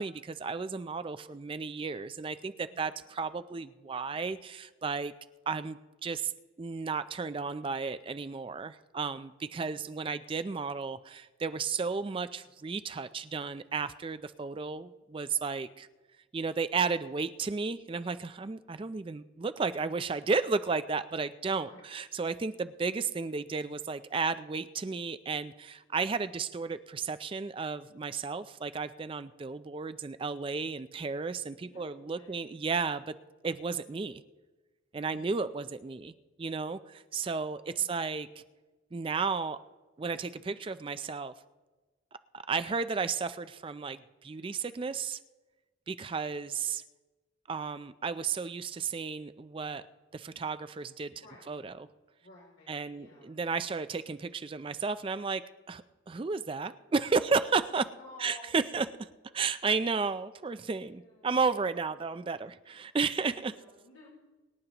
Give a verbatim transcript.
me because I was a model for many years, and I think that that's probably why, like, I'm just not turned on by it anymore. Um, because when I did model, there was so much retouch done after the photo was like, you know, they added weight to me, and I'm like, I'm, I don't even look like I wish I did look like that, but I don't. So I think the biggest thing they did was like add weight to me, and I had a distorted perception of myself. Like I've been on billboards in L A and Paris, and people are looking, yeah, but it wasn't me, and I knew it wasn't me, you know? So it's like now when I take a picture of myself, I heard that I suffered from like beauty sickness because um, I was so used to seeing what the photographers did to the Right. photo. Right. And Yeah. then I started taking pictures of myself, and I'm like, who is that? Oh. I know, poor thing. I'm over it now, though. I'm better.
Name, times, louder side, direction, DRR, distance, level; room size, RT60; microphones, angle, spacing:
voice 1, 0.0-5.1 5.5-6.3 6.6-15.9 16.3-33.1 33.4-34.2 34.9-36.1 36.4-38.3 38.9-39.6 40.0-41.3 42.3-45.2 45.9-46.8 47.5-49.8 50.1-51.1 51.5-51.7 52.7-57.9 58.2-58.9 59.3-63.5, right 4 dB, 25° right, 12 dB, 0.3 m, -33 dB
voice 2, 2.7-3.1 9.5-10.0 21.6-21.8 31.6-32.7 35.1-35.6 37.7-38.4 51.2-51.5 52.2-53.4 58.0-58.7 60.7-62.6 63.2-64.1, left 2 dB, 75° left, -3 dB, 2.8 m, -55 dB
25.0 x 10.5 x 2.9 m, 1.2 s
head